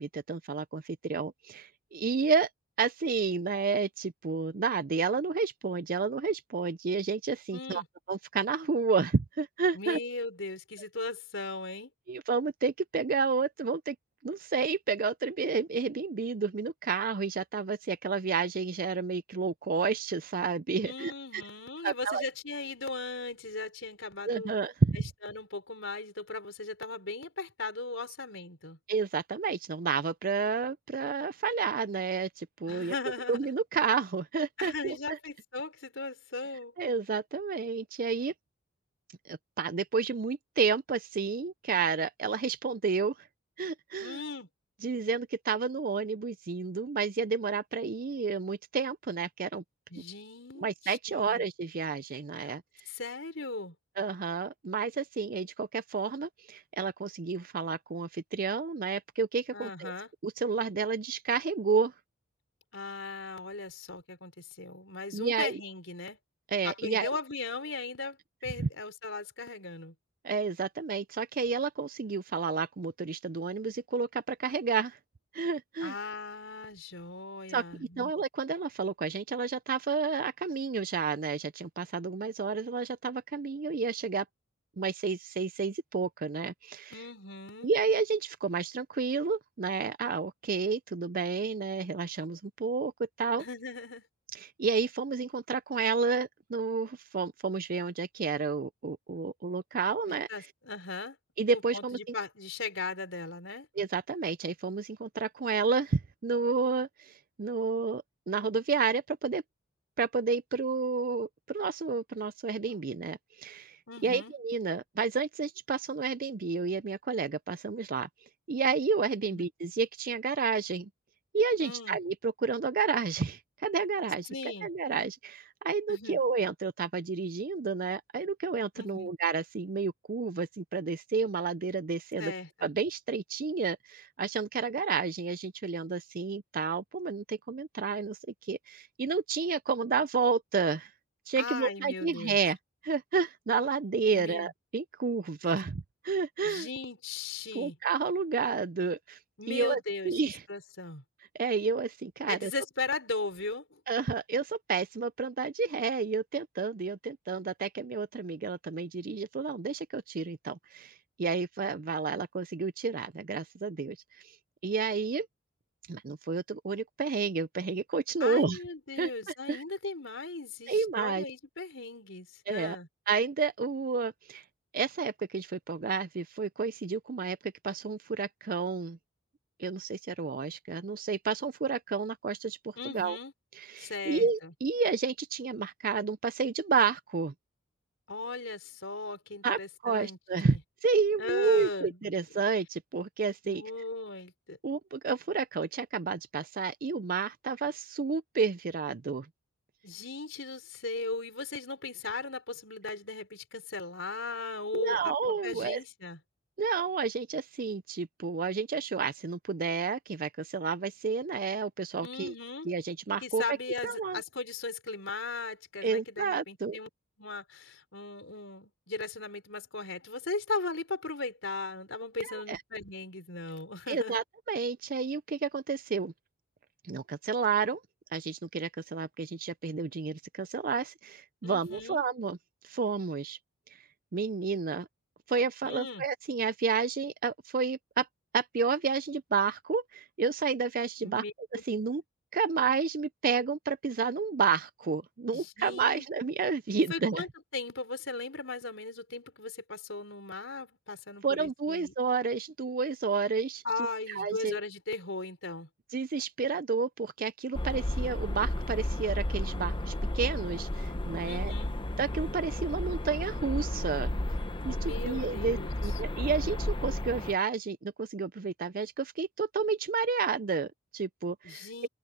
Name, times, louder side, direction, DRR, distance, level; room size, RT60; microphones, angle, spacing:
voice 1, 0.0-2.5 2.8-7.8 8.1-10.0 12.1-14.0 14.2-21.4 21.8-22.2 24.3-25.0 28.9-33.0 33.3-35.0 36.8-38.3 39.3-43.3 43.6-44.2 44.8-49.6 50.6-52.6 54.0-59.9 60.2-61.9 65.1-65.6 66.5-67.1 70.2-75.0 75.3-75.9 77.5-84.2 84.8-87.0 87.6-93.5 94.3-100.3 101.4-102.0 103.8-109.4 110.0-113.8 114.0-118.1 118.5-120.9 121.3-124.3 124.6-132.3 132.6-140.9 141.3-142.6 142.8-146.7 147.5-149.2 149.5-149.8 150.0-150.4 151.4-152.5 153.9-164.4 164.6-165.3 165.9-168.6 169.0-169.1 169.5-169.6 170.7-171.2 172.5-172.8 173.1-174.4 174.7-179.0 179.6-183.2 183.6-187.3 189.4-193.6 194.6-199.3 204.7-205.8 206.6-212.3 212.6-213.4 213.8-214.2 215.8-216.8 222.3-222.6 223.9-226.1 226.8-227.8 228.1-232.4 232.6-233.4 234.1-234.9 235.3-238.1 238.3-241.2 241.7-242.0 242.3-247.2 251.2-254.6 255.9-261.5 262.0-264.2 264.6-271.9, right 5 dB, 45° right, 0.5 m, -30 dB
voice 2, 7.5-7.9 9.7-11.9 20.8-24.5 25.2-28.8 32.7-33.5 34.6-36.7 44.0-44.5 49.9-51.4 52.4-52.5 52.9-53.7 59.5-60.1 62.7-66.2 66.6-69.9 75.8-78.1 86.9-87.7 93.4-94.1 100.1-101.2 101.5-103.7 113.9-114.3 119.2-119.5 121.6-122.0 124.3-124.7 125.9-126.2 128.7-129.1 132.2-132.7 141.3-142.4 144.1-144.5 146.4-147.8 149.4-150.2 150.5-151.0 152.3-153.8 168.2-172.9 182.8-183.3 183.8-184.5 188.1-190.2 190.4-190.6 191.2-192.0 193.4-194.6 199.8-206.2 212.0-212.7 213.2-216.9 217.2-224.2 231.4-232.0 235.6-236.0 241.0-241.6 245.3-246.0 246.9-251.9 253.6-255.7 261.2-261.8 264.8-266.0 271.4-271.9, left 3 dB, 70° left, 4.9 m, -38 dB
sound 1, 257.5-267.3, left 1 dB, 25° left, 0.9 m, -33 dB
open air
head